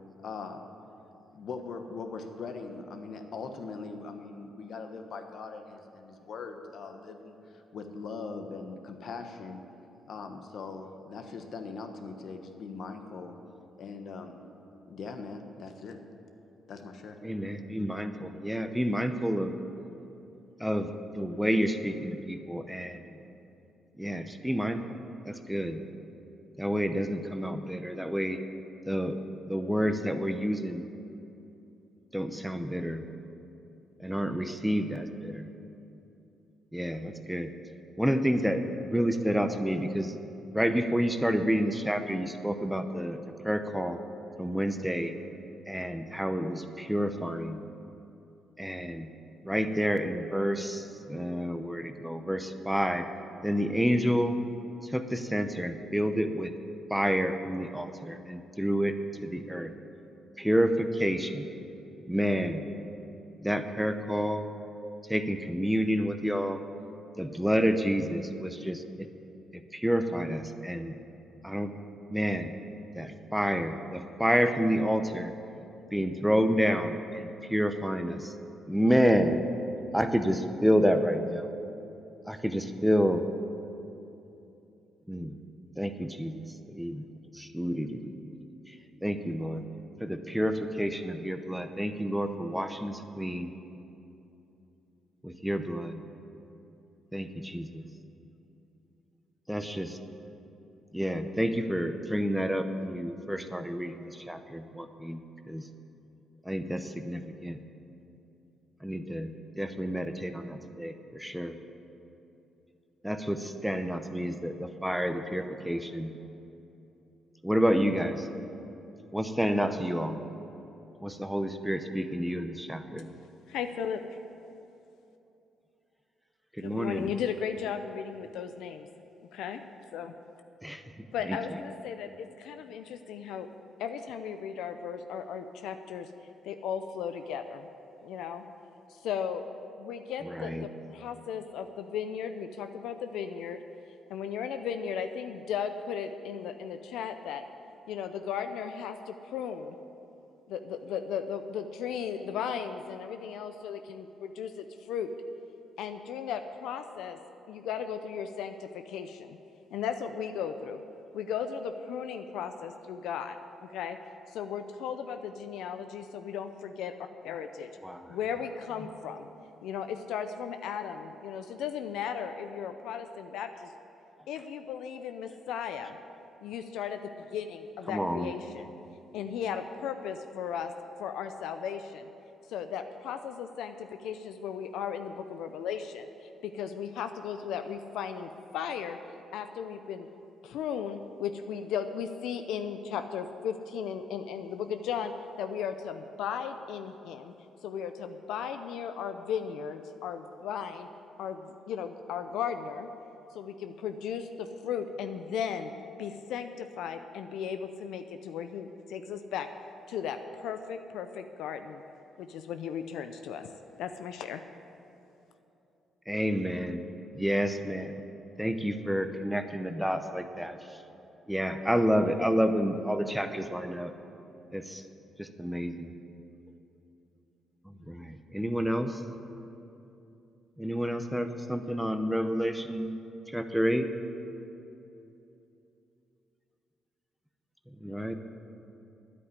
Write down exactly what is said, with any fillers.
uh, what we're what we're spreading. I mean, ultimately, I mean, we got to live by God and His and His Word, uh, living with love and compassion. Um, so that's just standing out to me today. Just being mindful, and um, yeah, man, that's it. That's my share. Amen. Be mindful. Yeah, be mindful of of the way you're speaking to people, and yeah, just be mindful. That's good. That way it doesn't come out bitter. That way the the words that we're using don't sound bitter and aren't received as bitter. Yeah, that's good. One of the things that really stood out to me, because right before you started reading this chapter, you spoke about the, the prayer call from Wednesday and how it was purifying. And right there in verse, uh, where'd it go? Verse five, then the angel took the censer and filled it with fire from the altar and threw it to the earth. Purification. Man, that prayer call, taking communion with y'all, the blood of Jesus was just, it, it purified us. And I don't, man, that fire, the fire from the altar being thrown down and purifying us. Man, I could just feel that right now. I could just feel, hmm, thank you, Jesus. Thank you, Lord, for the purification of your blood. Thank you, Lord, for washing us clean with your blood. Thank you, Jesus. That's just, yeah, thank you for bringing that up when you first started reading this chapter, Joaquin, because I think that's significant. I need to definitely meditate on that today, for sure. That's what's standing out to me is the, the fire, the purification. What about you guys? What's standing out to you all? What's the Holy Spirit speaking to you in this chapter? Hi, Philip. Good, Good morning. morning. You did a great job in reading with those names, okay? So, but I was going to say that it's kind of interesting how every time we read our verse, our, our chapters, they all flow together, you know? So we get right. the, the process of the vineyard. We talked about the vineyard. And when you're in a vineyard, I think Doug put it in the in the chat that, you know, the gardener has to prune the the, the, the, the, the tree, the vines and everything else so they can produce its fruit. And during that process, you got to go through your sanctification. And that's what we go through. We go through the pruning process through God, okay? So we're told about the genealogy so we don't forget our heritage, wow. where we come from. You know, it starts from Adam, you know, so it doesn't matter if you're a Protestant Baptist. If you believe in Messiah, you start at the beginning of that creation. And he had a purpose for us, for our salvation. So that process of sanctification is where we are in the book of Revelation, because we have to go through that refining fire after we've been pruned, which we dealt, we see in chapter fifteen in, in, in the book of John, that we are to abide in him. So we are to abide near our vineyards, our vine, our, you know, our gardener, so we can produce the fruit and then be sanctified and be able to make it to where he takes us back to that perfect, perfect garden, which is when he returns to us. That's my share. Amen. Yes, man. Thank you for connecting the dots like that. Yeah, I love it. I love when all the chapters line up. It's just amazing. All right. Anyone else? Anyone else have something on Revelation chapter eight? All right.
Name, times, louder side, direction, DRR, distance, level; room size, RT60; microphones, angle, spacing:
voice 1, 0.2-0.7 1.3-9.6 10.1-13.4 13.8-14.5 14.9-16.0 16.7-17.2, left 4 dB, 65° left, 5 dB, 1.2 m, -41 dB
voice 2, 17.2-19.5 20.6-23.1 24.0-24.8 25.2-25.8 26.6-28.4 28.9-29.2 29.5-30.8 32.1-33.0 34.0-35.5 36.7-37.5 38.0-40.2 40.5-44.0 44.4-45.2 45.7-47.6 48.6-49.1 49.4-53.1 53.4-54.3 54.8-56.5 56.9-59.7 60.4-61.5 62.1-62.7 63.4-64.5 65.1-66.6 67.2-69.1 69.7-71.0 71.4-71.7 72.1-72.5 73.0-75.3 75.9-78.3 78.7-79.5 79.9-81.5 82.3-83.2 85.1-85.3 85.8-87.0 87.3-88.1 88.7-88.8 89.0-89.6 90.0-93.5 95.2-96.0 97.1-97.8 99.5-100.0 100.9-105.7 106.4-107.6 108.8-111.6 113.0-116.1 117.4-118.3 119.1-120.2 121.0-123.1 126.6-127.1 130.6-131.4 140.3-140.7 167.8-168.1 177.9-178.3 216.1-216.9 217.1-217.9 218.4-220.6 221.3-223.9 224.5-224.8 225.2-225.9 227.6-229.0 230.6-232.9 233.3-233.9 237.8-238.1, equal, 5° right, 8 dB, 0.8 m, -29 dB
voice 3, 123.5-124.0 126.6-128.9 129.3-129.6 129.9-130.1 131.1-133.5 133.8-136.1 136.4-137.7 138.0-138.4 138.9-139.4 139.8-143.6 144.1-147.4 147.9-149.8 150.5-155.1 155.8-157.2 157.5-159.4 159.7-160.8 161.1-163.4 163.6-164.0 164.3-167.7 168.1-169.3 169.6-173.7 174.3-176.0 176.4-178.7 179.1-180.7 181.0-182.1 182.5-186.1 186.4-189.0 189.3-190.1 190.4-195.1 195.4-197.3 197.6-200.9 201.2-202.9 203.3-205.7 206.0-209.5 209.9-211.8 212.2-213.5 213.8-214.4, left 7 dB, 85° left, 8 dB, 0.5 m, -36 dB
10.0 x 8.4 x 9.8 m, 2.8 s
cardioid pair, 90°, 0 cm